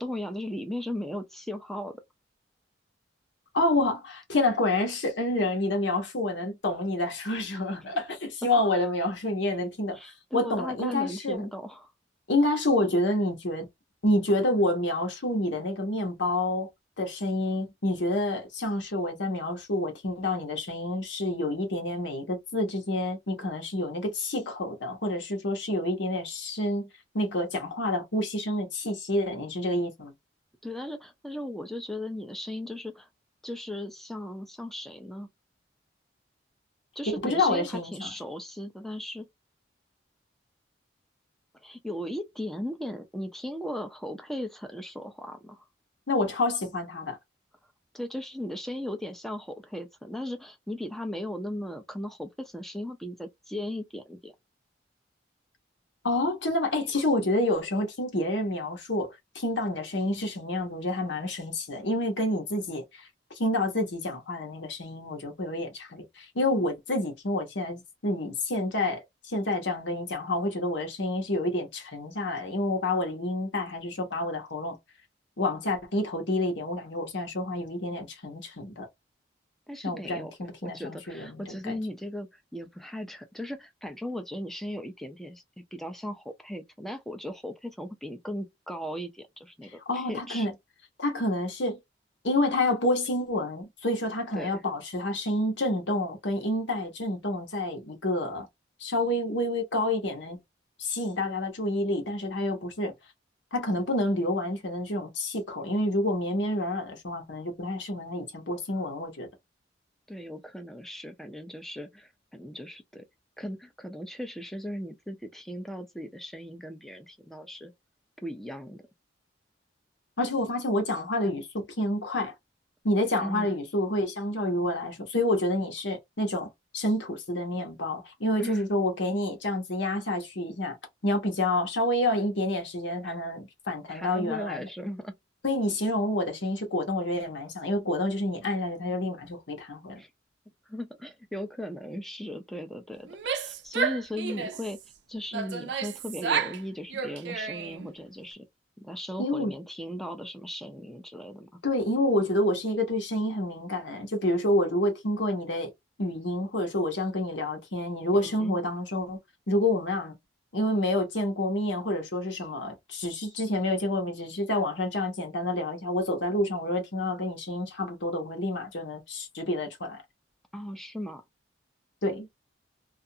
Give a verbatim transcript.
洞一样，就是里面是没有气泡的。哦，我天呐，果然是 N 人，你的描述我能懂你在说什么，希望我的描述你也能听懂。我懂了，应该是，应该是我觉得你觉你觉得我描述你的那个面包的声音，你觉得像是我在描述我听到你的声音是有一点点每一个字之间，你可能是有那个气口的，或者是说是有一点点声那个讲话的呼吸声的气息的，你是这个意思吗？对，但是但是我就觉得你的声音就是就是像像谁呢？就是你的声音还挺熟悉的，但是有一点点。你听过侯佩岑说话吗？那我超喜欢他的。对，就是你的声音有点像侯佩岑，但是你比他没有那么，可能侯佩岑的声音会比你再尖一点点。哦，真的吗？哎，其实我觉得有时候听别人描述，听到你的声音是什么样子，我觉得还蛮神奇的，因为跟你自己听到自己讲话的那个声音，我觉得会有一点差别。因为我自己听我现在自己现在现在这样跟你讲话，我会觉得我的声音是有一点沉下来的，因为我把我的音带还是说把我的喉咙往下低头低了一点，我感觉我现在说话有一点点沉沉的。但是我不知道你听不听得上去。我觉得你这个也不太沉，就是反正我觉得你声音有一点点比较像侯佩岑，但是我觉得侯佩岑会比你更高一点，就是那个哦，他可能他可能是因为他要播新闻，所以说他可能要保持他声音震动跟音带震动在一个稍微微微高一点的吸引大家的注意力，但是他又不是。他可能不能留完全的这种气口，因为如果绵绵软软的说话，可能就不太适合他以前播新闻，我觉得。对，有可能是，反正就是，反正就是对，可能可能确实是，就是你自己听到自己的声音跟别人听到是不一样的。而且我发现我讲话的语速偏快，你的讲话的语速会相较于我来说，嗯、所以我觉得你是那种生吐司的面包，因为就是说我给你这样子压下去一下，你要比较稍微要一点点时间才能反弹到原来，是吗？所以你形容我的声音是果冻，我觉得也蛮像，因为果冻就是你按下去，它就立马就回弹回来。有可能是对的，对的。所以，所以你会就是你会特别留意，就是别人的声音，或者就是你在生活里面听到的什么声音之类的吗？对，因为我觉得我是一个对声音很敏感的人。就比如说，我如果听过你的语音，或者说我这样跟你聊天，你如果生活当中，嗯、如果我们俩因为没有见过面，或者说是什么，只是之前没有见过面，只是在网上这样简单的聊一下，我走在路上，我如果听到跟你声音差不多的，我会立马就能识别得出来。哦，是吗？对，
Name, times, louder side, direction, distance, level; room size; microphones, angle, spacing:
voice 1, 0.0-1.9 7.9-8.0 8.4-8.5 8.7-8.8 9.9-11.9 30.6-33.1 33.4-35.3 37.0-39.3 41.6-45.6 47.9-54.3 79.7-85.4 85.7-90.5 94.4-94.6 110.1-113.0 113.4-117.7 118.2-118.8 123.2-123.5 128.4-128.7 133.0-133.2 133.9-135.1 140.0-140.1 140.7-144.8 145.1-148.5 148.8-151.5 158.2-158.6 170.5-171.2, left 1 dB, ahead, 0.4 m, -37 dB
voice 2, 3.5-10.0 10.3-11.4 12.3-13.7 14.0-16.7 17.0-26.9 27.1-30.1 37.1-38.1 46.1-47.2 56.0-62.8 63.4-69.0 69.3-74.8 75.4-78.9 79.8-81.8 89.9-90.5 91.0-91.8 92.2-98.5 98.8-100.4 100.8-102.9 103.5-109.3 120.2-122.3 122.8-126.5 126.7-130.8 131.0-134.6 135.4-140.0 149.2-149.5 151.6-155.7 156.0-159.2 159.5-160.2 160.5-170.0 172.0-172.3, left 1 dB, 80° left, 1.0 m, -28 dB
Female speech woman speaking / Yell, 143.1-144.7 145.3-146.6 146.9-147.9, right 6 dB, 70° right, 0.4 m, -31 dB
2.4 x 2.4 x 2.7 m
head